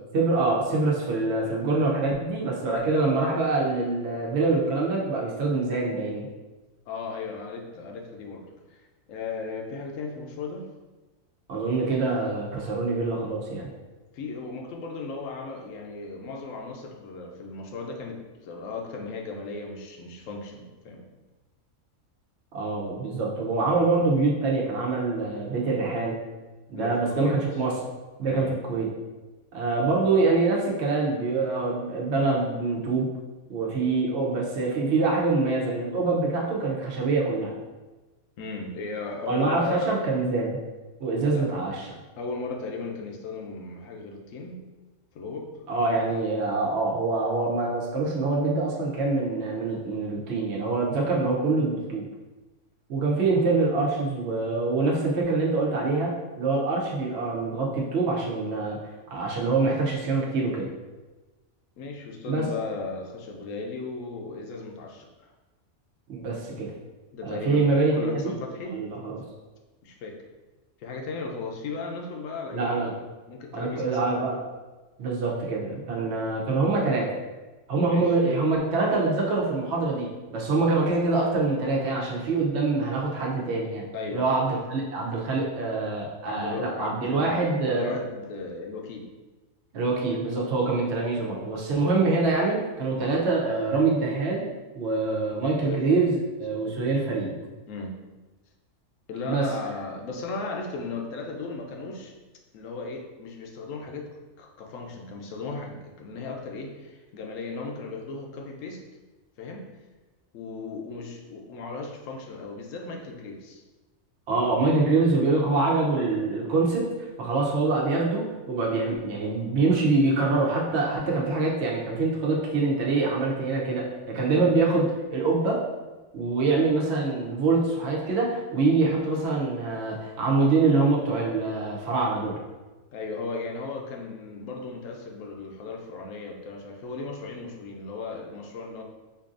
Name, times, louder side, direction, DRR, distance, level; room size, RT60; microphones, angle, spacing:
voice 1, 0.1-6.3 11.5-13.7 22.5-26.2 26.7-27.7 28.2-28.9 29.5-33.1 33.5-37.5 39.3-40.6 41.0-41.8 45.7-52.1 52.9-58.8 59.1-60.7 62.3-62.5 66.1-66.7 67.2-68.3 68.7-69.2 72.5-72.9 73.5-74.4 75.0-77.1 77.7-83.9 84.1-87.9 89.7-94.4 94.7-97.3 99.2-99.5 114.3-125.6 126.1-132.4, right 3 dB, 60° right, -3 dB, 1.0 m, -25 dB
voice 2, 6.9-8.8 9.1-10.7 14.1-21.1 26.7-27.6 28.2-28.6 38.4-40.2 41.3-41.5 42.2-44.6 45.1-45.5 61.8-65.3 67.1-67.7 67.9-68.7 69.8-70.1 70.8-72.7 73.3-74.1 77.9-78.1 83.9-84.4 86.2-89.1 95.6-96.2 97.7-98.0 99.1-102.1 102.5-108.8 109.4-109.7 110.3-113.6 132.9-138.8, left 3 dB, 75° left, 2 dB, 1.0 m, -36 dB
4.6 x 2.6 x 2.5 m, 1.2 s
omnidirectional pair, 1.4 m